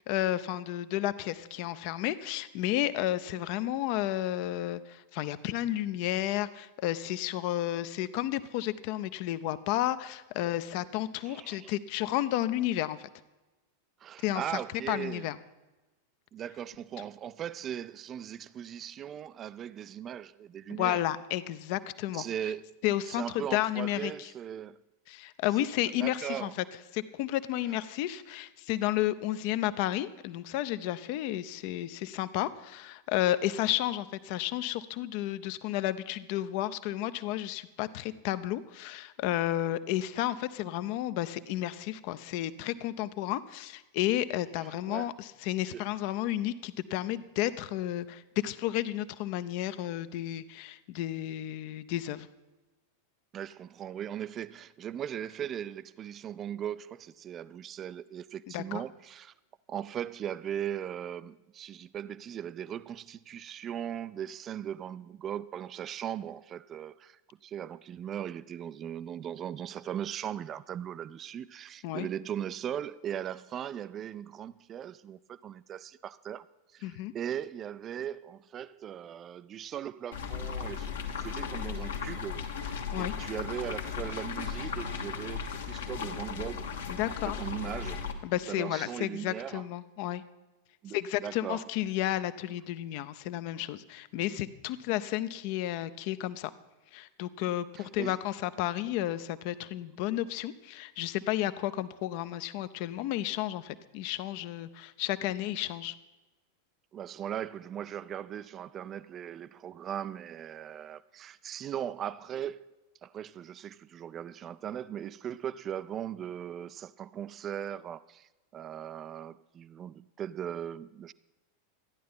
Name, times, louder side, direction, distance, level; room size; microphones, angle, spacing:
voice 1, 0.0-13.0 14.2-14.4 14.9-15.4 20.7-22.2 22.8-24.3 25.1-26.5 26.9-52.3 58.5-58.8 71.8-72.1 76.8-77.1 82.9-83.1 86.9-87.4 88.2-90.2 90.9-96.5 96.9-105.9, left 13 dB, 45° left, 0.6 m, -32 dB
voice 2, 11.3-11.7 14.0-15.3 16.3-21.0 22.1-22.7 23.0-24.8 25.6-25.7 26.0-26.6 44.8-45.1 45.7-45.9 53.3-59.3 59.7-76.4 76.7-86.7 87.2-88.1 88.5-89.7 90.8-91.7 93.5-93.7 97.7-98.2 106.9-112.6 113.0-121.1, right 10 dB, 30° right, 0.4 m, -39 dB
sound 1, 80.1-88.1, left 6 dB, 65° left, 1.3 m, -36 dB
13.5 x 10.5 x 5.5 m
figure-of-eight pair, 90°, 0 cm